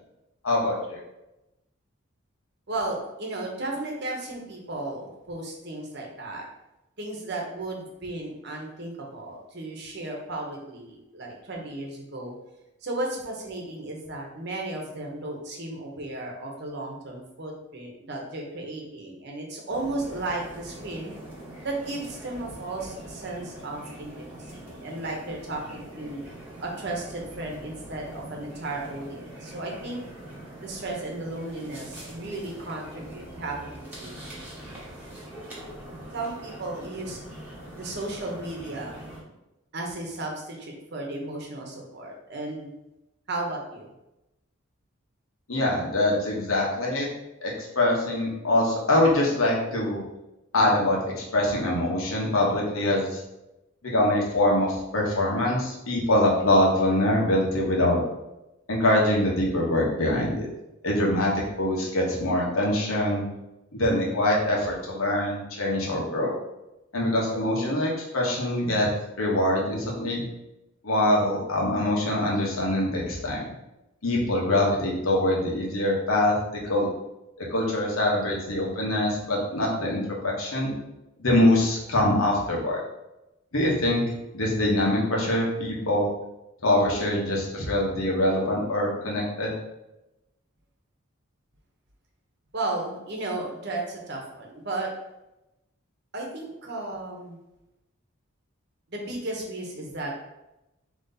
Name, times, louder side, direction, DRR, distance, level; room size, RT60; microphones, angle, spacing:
voice 1, 0.4-1.0 45.5-47.1 47.4-50.0 50.5-53.2 53.8-58.0 58.7-60.5 60.8-61.3 61.6-63.2 63.7-66.3 66.9-68.9 69.2-70.2 70.8-73.4 74.0-76.9 77.4-80.7 81.2-82.8 83.5-84.0 84.3-86.1 86.6-89.5, left 1 dB, 90° left, -3 dB, 1.2 m, -24 dB
voice 2, 2.7-6.5 7.0-12.3 12.8-21.1 21.6-24.3 24.5-26.3 26.6-30.0 30.6-34.2 36.1-37.2 37.8-39.0 39.7-42.7 43.3-43.9 92.5-94.9 96.1-97.4 98.9-100.1, right 2 dB, 55° right, 0 dB, 1.0 m, -34 dB
water stream + train cross bridge in countryside, 19.7-39.2, right 1 dB, 10° right, 1.1 m, -43 dB
4.1 x 3.1 x 3.9 m, 0.94 s
head